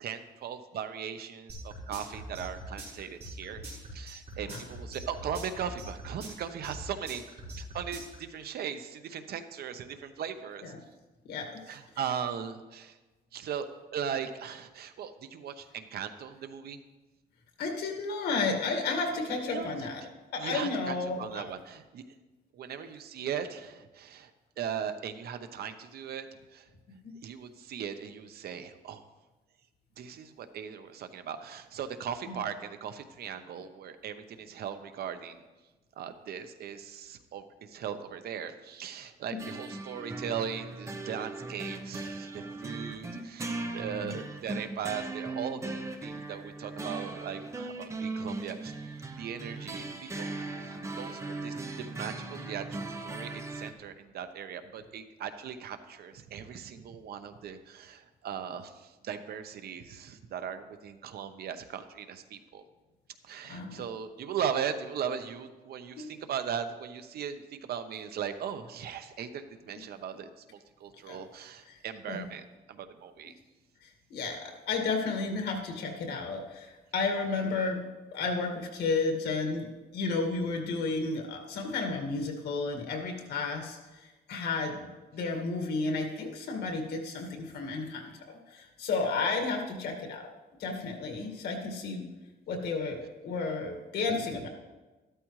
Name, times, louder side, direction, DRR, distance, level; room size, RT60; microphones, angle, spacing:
voice 1, 0.0-3.6 3.9-7.2 7.5-10.7 11.7-13.0 13.3-16.8 19.4-19.7 20.4-22.0 22.5-24.3 24.6-26.7 27.2-29.0 30.0-35.4 36.0-45.6 46.0-50.3 51.0-62.6 63.2-73.3, right 8 dB, 70° right, 9 dB, 0.9 m, -38 dB
sound 1, 1.5-8.1, right 2 dB, 40° right, 4.5 m, -43 dB
voice 2, 11.2-11.8 17.6-20.0 20.3-21.4 27.0-27.1 32.3-32.4 39.3-39.4 43.9-44.1 63.5-63.8 66.0-66.1 71.1-71.2 71.7-71.8 72.1-72.3 73.8-77.8 78.1-90.3 90.6-92.1 92.5-94.5, left 3 dB, 85° left, 2 dB, 2.0 m, -32 dB
sound 2, 39.4-53.7, right 2 dB, 15° right, 0.8 m, -38 dB
13.5 x 12.5 x 3.2 m, 1.2 s
cardioid pair, 140°, 17 cm